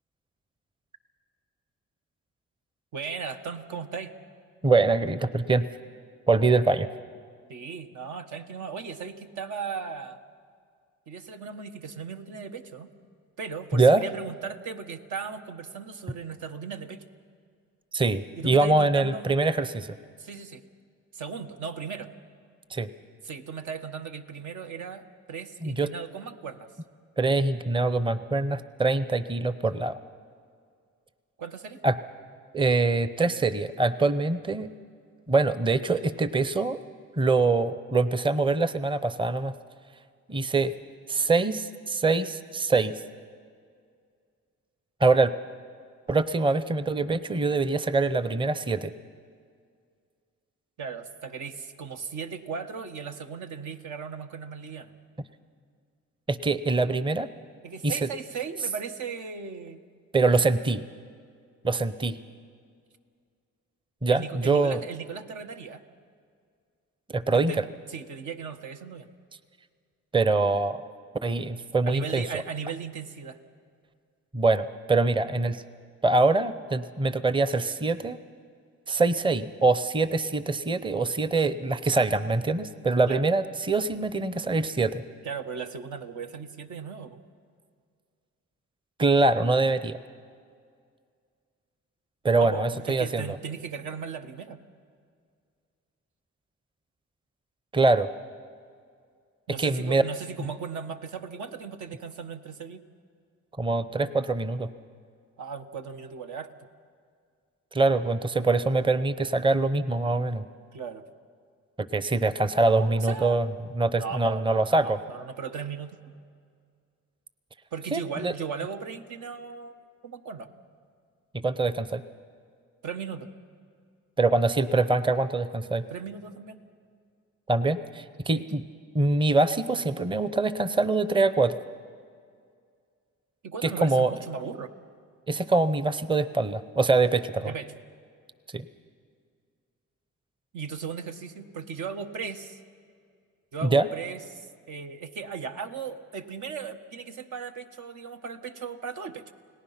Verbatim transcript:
Buena, Gastón, ¿cómo estáis? Buena, Christopher, bien. Volví del baño. Sí, no, tranqui nomás. Oye, ¿sabéis que estaba... Quería hacer alguna modificación en mi rutina de pecho, pero por eso quería ¿Ya? preguntarte, porque estábamos conversando sobre nuestras rutinas de pecho. Sí, Y tú me estabas íbamos en el contando... primer ejercicio. Sí, sí, sí. Segundo, no, primero. Sí. Sí, tú me estabas contando que el primero era press Yo inclinado con mancuernas. press inclinado con mancuernas, treinta kilos por lado. ¿Cuántas series? Ac- eh, tres series. Actualmente, bueno, de hecho, este peso lo, lo empecé a mover la semana pasada nomás. Hice seis, seis, seis. Ahora, la próxima vez que me toque pecho, yo debería sacar en la primera siete. Claro, sacaréis como siete cuatro y en la segunda tendréis que agarrar una mancuerna más liviana. Es que en la primera Es que seis seis hice, seis me parece... pero lo sentí, lo sentí. El, ¿Ya? Nico- el Nicolás, el Yo, Nicolás te retaría, es pero te- Prodinker, sí, te diría que no lo estaría haciendo bien. pero fue, fue A muy nivel de, a, intenso. a nivel de intensidad. Bueno, pero mira, en el, ahora te- me tocaría hacer siete seis seis o siete siete siete o siete las que salgan, ¿me entiendes? Pero la Claro, primera sí o sí me tienen que salir siete. claro, pero en la segunda no te puede salir siete de nuevo, po. Claro, no debería. Pero No, bueno, eso po, es estoy que te- haciendo. tenés que cargar más la primera. Claro. Es No sé que si, me con- da no sé si con mancuernas más pesadas, porque ¿cuánto tiempo estás descansando entre series? como tres cuatro minutos. Ah, cuatro minutos igual es harto. Claro, pues entonces por eso me permite sacar lo mismo, más o menos. Claro. Porque si descansara dos O sea, minutos, no, te, no, no, no lo no, saco. no, no, no, pero tres minutos. Porque yo Sí, igual, yo de- igual hago preinclinado con mancuernas. ¿y cuánto descansáis? Tres minutos. Pero cuando así el press banca, ¿cuánto descansáis? Tres minutos también. También. Es que mi básico siempre me gusta descansarlo de tres a cuatro. Y Que cuatro es me parece mucho, me como, aburro. ese es como mi básico de espalda. O sea, de pecho, De perdón. pecho. Sí. ¿Y tu segundo ejercicio? Porque yo hago press. Yo hago ¿Ya? press. Eh, es que, allá, hago. El primero tiene que ser para pecho, digamos, para el pecho, para todo el pecho.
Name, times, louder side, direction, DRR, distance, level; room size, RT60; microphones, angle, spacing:
voice 1, 2.9-4.1 7.5-10.2 11.1-12.9 13.4-17.0 18.4-19.3 20.2-20.6 21.1-22.1 23.2-26.7 31.4-31.8 50.8-54.9 57.6-59.8 64.1-65.8 67.3-69.1 71.8-73.4 83.1-83.3 85.2-87.2 92.4-94.6 99.5-102.8 105.4-106.5 110.7-111.0 112.7-113.4 113.9-116.0 117.7-119.7 120.0-120.5 122.8-123.3 125.9-126.6 128.3-128.4 133.4-134.7 137.4-137.7 140.5-142.6 143.5-149.2, right 6 dB, 75° right, 8 dB, 1.4 m, -37 dB
voice 2, 4.6-5.7 6.3-6.9 13.7-14.0 17.9-19.9 22.7-22.9 25.6-25.9 27.2-30.0 31.8-32.0 32.5-34.7 35.3-36.8 37.2-39.5 40.3-40.7 41.1-43.0 45.0-45.3 46.1-48.9 56.3-57.3 57.8-58.1 60.1-60.8 61.6-62.2 64.0-64.8 67.1-67.6 70.1-70.8 71.2-72.3 74.3-75.6 76.0-78.2 78.9-85.0 89.0-90.0 92.2-93.4 97.7-98.1 99.6-100.0 100.4-100.5 103.6-104.7 107.7-110.5 111.8-113.5 113.7-115.0 117.9-118.3 121.3-122.0 124.2-125.9 127.5-128.6 128.9-131.5 133.6-134.1 135.3-137.5 138.5-138.6 143.6-143.9, right 3 dB, 15° right, 14 dB, 0.8 m, -24 dB
29.5 x 18.0 x 5.8 m, 2.2 s
cardioid pair, 90°, 30 cm